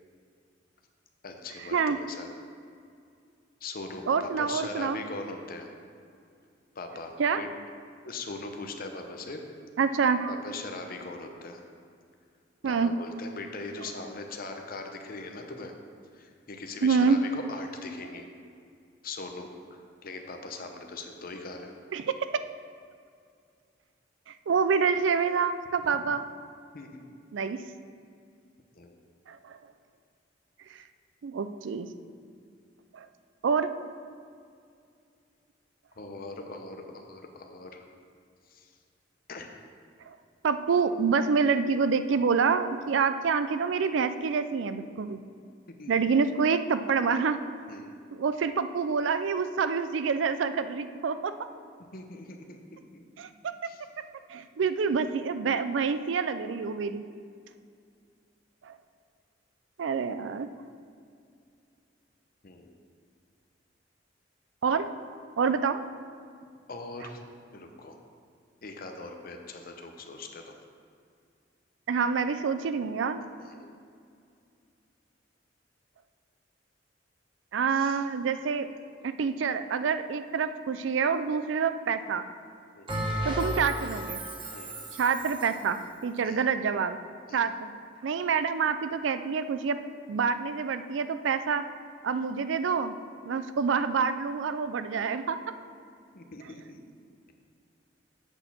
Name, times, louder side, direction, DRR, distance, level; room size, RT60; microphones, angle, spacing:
voice 1, 1.2-2.3 3.6-5.7 6.8-7.5 8.0-9.4 10.3-11.6 12.6-15.7 16.1-18.3 19.0-21.7 26.7-26.9 28.7-29.0 36.0-37.9 38.5-38.7 39.3-39.5 45.8-45.9 47.7-47.9 51.9-52.8 53.7-53.8 62.4-62.8 66.7-67.2 67.5-68.0 68.6-70.6 73.4-73.7 77.7-78.0 82.8-83.0 84.5-84.8 86.2-86.4 87.3-87.5 96.1-96.8, left 3 dB, 50° left, 4 dB, 0.8 m, -41 dB
voice 2, 4.1-5.0 7.2-7.4 9.8-10.3 12.6-12.9 16.8-17.2 21.9-22.1 24.3-26.2 27.3-27.6 29.3-29.6 30.7-30.8 31.2-31.9 32.9-33.1 33.4-33.7 40.1-40.2 40.4-45.2 45.9-47.4 48.1-51.3 53.2-53.5 54.3-57.0 58.6-58.8 59.8-60.5 64.6-64.9 65.4-65.8 71.9-73.2 77.5-78.7 79.0-82.2 83.2-84.2 85.0-87.0 87.3-87.7 88.0-89.8 90.1-91.6 92.0-92.9 93.3-95.4, right 5 dB, 85° right, 11 dB, 0.4 m, -27 dB
Bell, 82.9-85.7, equal, 30° right, 0.9 m, -34 dB
8.0 x 4.4 x 7.1 m, 2.3 s
head